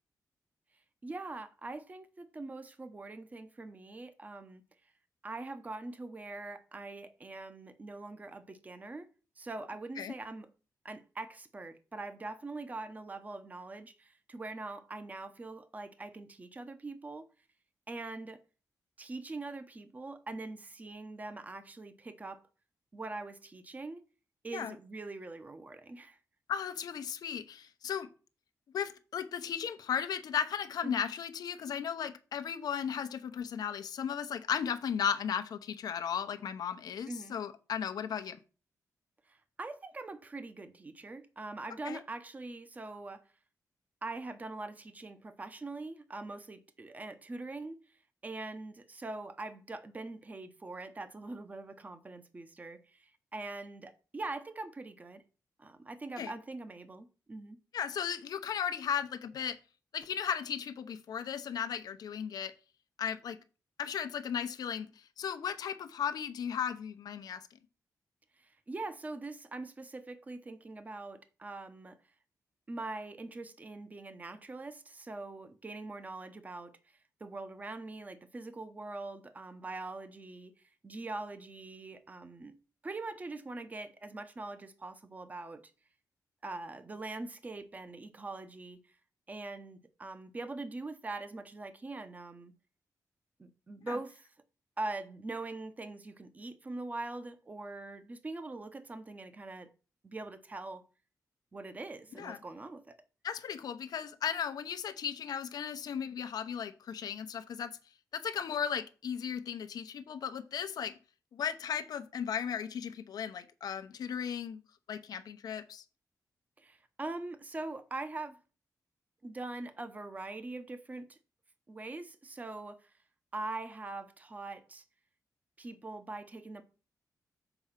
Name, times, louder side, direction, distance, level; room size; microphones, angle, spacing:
voice 1, 1.0-4.6 5.2-9.1 9.4-10.5 10.8-17.3 17.9-18.4 19.0-22.4 22.9-24.0 24.4-26.2 30.8-31.0 37.1-37.4 39.3-43.2 44.0-47.8 48.2-55.2 55.6-57.6 68.4-72.0 72.7-76.7 77.2-80.5 80.8-82.5 82.8-85.6 86.4-88.8 89.3-92.5 93.4-94.3 94.8-99.7 100.0-100.8 101.5-103.0 116.6-118.4 119.2-121.2 121.7-122.9 123.3-124.8 125.6-126.6, right 2 dB, 25° right, 0.8 m, -43 dB
voice 2, 26.5-28.1 28.7-38.4 41.8-42.0 56.2-56.3 57.7-59.6 59.9-62.5 63.0-63.4 63.8-64.9 65.2-67.4 93.9-94.0 102.2-102.4 103.2-107.8 108.1-111.0 111.3-114.6 114.9-115.8, left 8 dB, 75° left, 0.8 m, -36 dB
6.9 x 4.9 x 5.7 m
wide cardioid pair, 145°, 7 cm